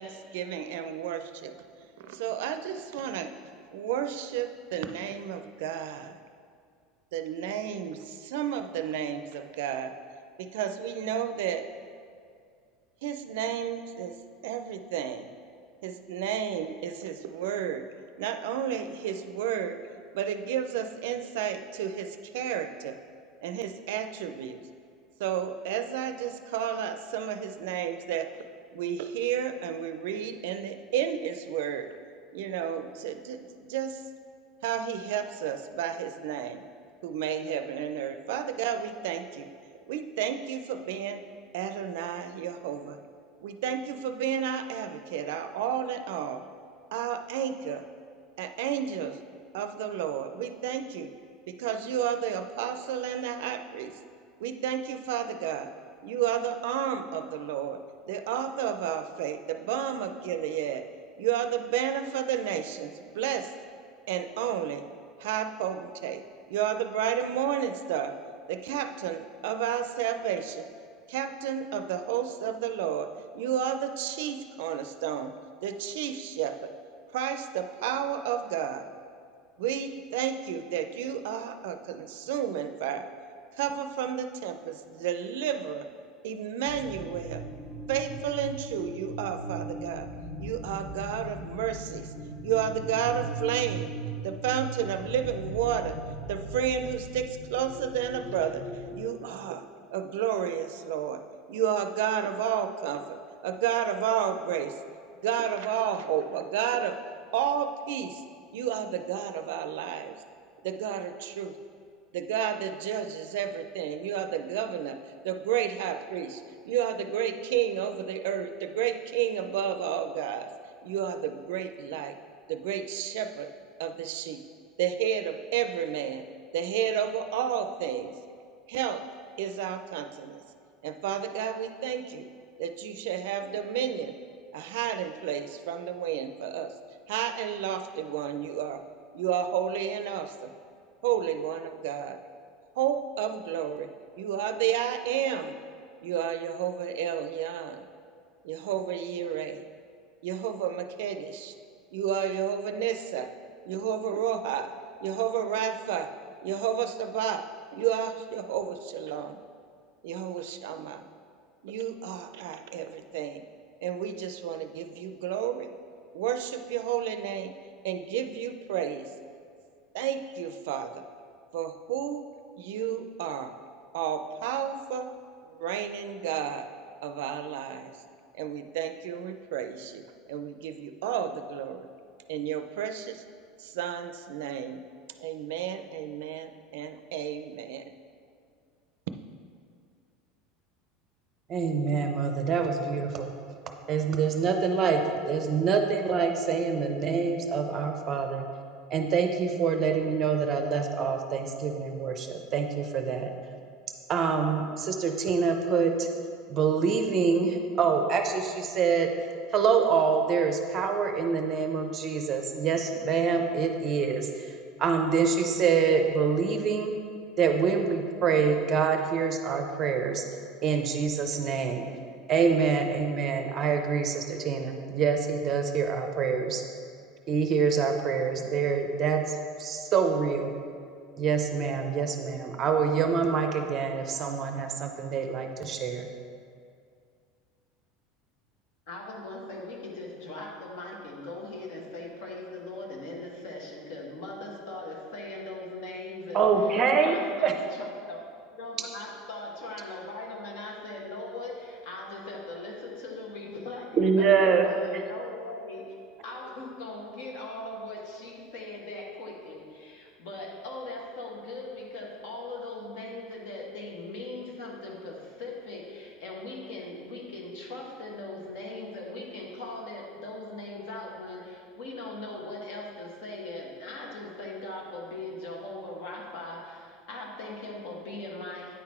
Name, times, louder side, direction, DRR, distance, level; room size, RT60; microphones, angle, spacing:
voice 1, 0.0-1.5 2.0-3.3 3.7-6.2 7.1-9.9 10.4-11.7 13.0-14.2 14.4-15.3 15.8-17.9 18.2-19.8 20.1-23.0 23.4-24.6 25.2-28.3 28.7-31.9 32.3-34.0 34.6-36.7 37.0-39.5 39.9-41.2 41.5-43.0 43.4-46.4 46.9-47.8 48.4-49.2 49.5-51.1 51.5-54.0 54.4-55.7 56.0-57.8 58.1-60.8 61.2-63.5 64.1-64.8 65.2-68.2 68.5-70.7 71.1-73.1 73.3-75.3 75.6-76.7 77.1-78.9 79.6-83.1 83.5-85.9 86.2-87.4 87.9-90.1 90.4-92.1 92.4-93.9 94.2-96.0 96.3-101.2 101.5-104.8 105.2-107.0 107.3-108.2 108.5-110.1 110.6-111.6 112.1-120.5 120.8-122.2 122.5-123.5 123.8-124.4 124.8-126.3 126.5-128.1 128.7-129.0 129.4-130.4 130.8-132.3 132.6-134.1 134.5-136.7 137.1-138.8 139.1-140.5 141.0-142.2 142.8-145.6 146.0-147.9 148.4-149.6 150.2-151.6 151.9-153.3 153.6-154.7 155.0-156.1 156.4-157.5 157.7-159.4 160.0-161.0 161.6-163.4 163.8-165.7 166.1-167.5 167.8-169.1 169.9-171.0 171.5-172.3 172.6-173.5 173.9-175.1 175.4-176.7 177.0-178.0 178.3-180.0 180.3-181.9 182.3-183.2 183.6-184.8 185.2-187.9, right 9 dB, 90° right, 9 dB, 0.4 m, -31 dB
sound 1, 86.7-99.0, right 2 dB, 30° left, 0.9 m, -39 dB
voice 2, 191.5-193.3 193.9-198.5 198.9-203.3 204.1-206.1 206.5-209.1 209.5-214.5 214.8-216.9 217.4-220.2 220.6-221.9 222.3-226.6 227.3-230.5 231.2-236.1 246.3-247.5 254.0-254.7, right 6 dB, 30° right, 5 dB, 0.5 m, -26 dB
voice 3, 238.9-246.7 247.0-248.2 248.5-253.9 254.2-255.9 256.2-278.7, left 2 dB, 65° left, -1 dB, 1.4 m, -39 dB
9.2 x 4.0 x 4.3 m, 2.2 s
cardioid pair, 170°, 0 cm